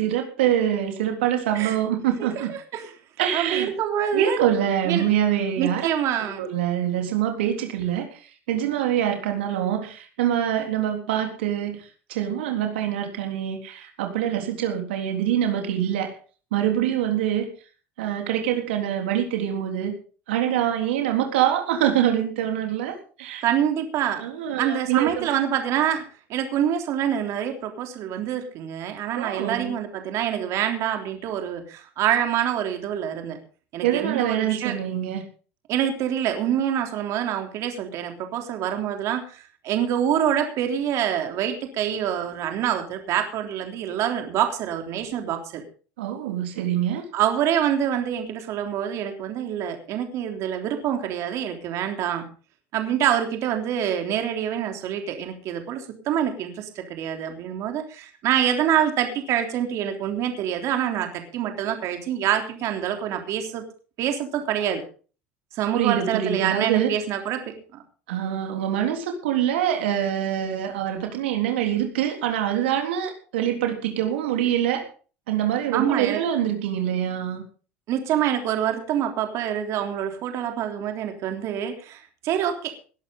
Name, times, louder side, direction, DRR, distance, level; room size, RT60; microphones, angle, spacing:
voice 1, 0.0-2.5 3.2-3.7 4.1-5.9 6.4-16.1 16.5-17.5 18.0-19.9 20.3-23.4 24.2-25.3 29.2-29.7 33.8-35.2 46.0-47.0 65.7-66.9 68.1-74.9 75.3-77.4, right 10 dB, 85° right, 4 dB, 3.6 m, -25 dB
voice 2, 2.2-2.9 3.3-4.4 4.8-5.1 5.6-6.5 23.4-24.2 24.6-26.0 26.3-33.4 33.7-34.7 35.7-45.6 47.1-52.3 52.7-63.6 64.0-64.8 65.5-67.8 75.7-76.2 77.9-82.7, right 10 dB, 55° right, 4 dB, 3.4 m, -26 dB
20.0 x 11.5 x 3.9 m, 0.38 s
hypercardioid pair, 90°, 6 cm